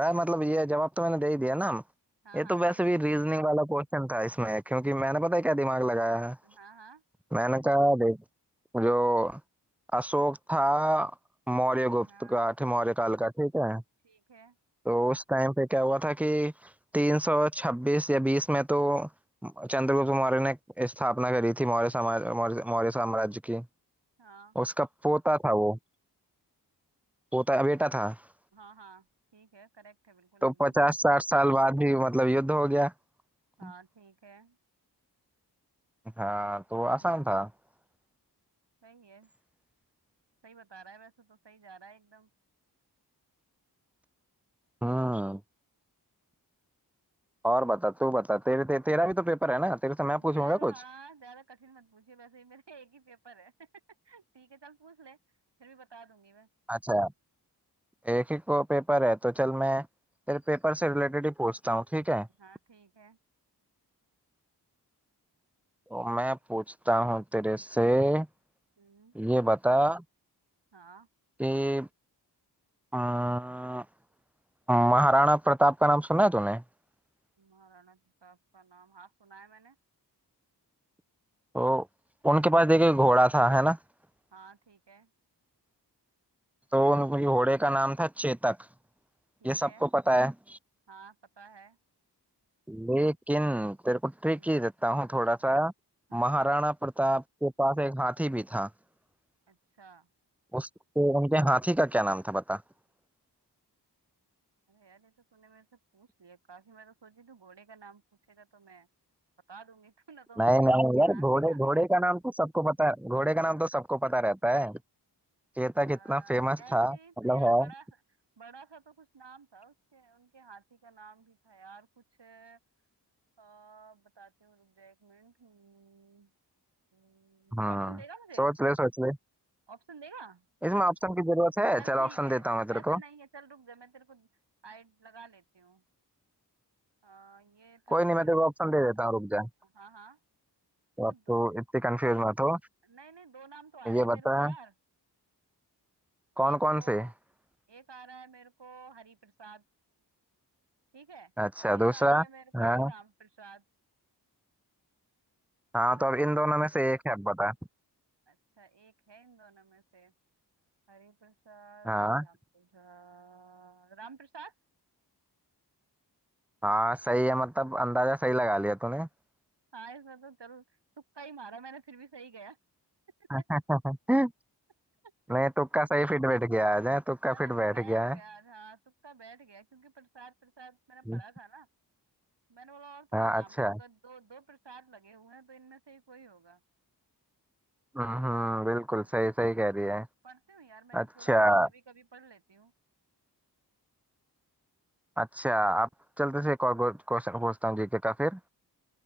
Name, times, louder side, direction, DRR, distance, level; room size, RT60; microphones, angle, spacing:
voice 1, 0.0-1.8 2.3-6.4 7.3-8.2 8.7-9.4 9.9-11.1 11.5-13.8 14.9-16.5 16.9-19.1 19.4-23.7 24.6-25.8 27.3-28.2 30.4-32.9 33.6-33.7 36.2-37.5 44.8-45.4 47.4-50.7 56.7-57.1 58.1-59.9 60.3-62.3 65.9-68.3 69.1-70.0 71.4-71.9 72.9-73.8 74.7-76.6 81.5-81.9 82.2-83.8 86.7-88.6 89.4-90.6 92.7-95.7 96.1-98.7 100.5-100.7 101.0-102.6 110.4-114.8 115.6-117.7 127.5-127.9 128.4-129.2 130.6-133.0 137.9-139.5 141.0-142.6 143.9-144.5 146.4-147.1 151.4-152.2 152.5-152.9 155.7-157.5 161.9-162.3 166.6-169.1 173.3-174.3 175.3-178.2 181.1-181.2 183.1-183.8 187.9-190.1 190.9-191.7 195.2-195.9 196.2-198.4, right 1 dB, 5° right, 0.6 m, -26 dB
voice 2, 2.2-2.9 6.4-7.0 11.9-12.4 14.0-14.6 24.2-24.6 27.3-27.4 27.7-28.0 28.5-29.1 29.3-30.7 33.6-34.6 38.8-39.3 40.4-42.3 50.2-53.7 54.0-55.2 55.6-56.5 62.4-63.2 68.8-69.1 70.7-71.1 77.4-79.8 84.3-85.1 89.4-89.9 90.9-91.8 94.3-94.5 96.1-96.5 99.5-100.1 104.7-108.0 108.3-108.9 109.5-111.6 115.7-117.9 118.4-122.6 123.4-126.3 126.9-128.5 129.7-130.5 131.8-132.4 132.7-134.3 134.6-135.8 137.0-138.3 138.8-138.9 139.6-140.2 141.1-141.4 142.8-144.7 146.4-147.1 147.7-149.6 150.9-151.3 151.6-153.6 155.8-156.4 158.3-160.1 160.9-164.5 169.7-170.6 171.0-172.6 173.4-173.5 175.3-175.4 177.3-181.7 182.5-186.6 189.0-189.3 190.2-192.7, right 5 dB, 80° right, 6.5 m, -52 dB
open air
wide cardioid pair, 70°, 41 cm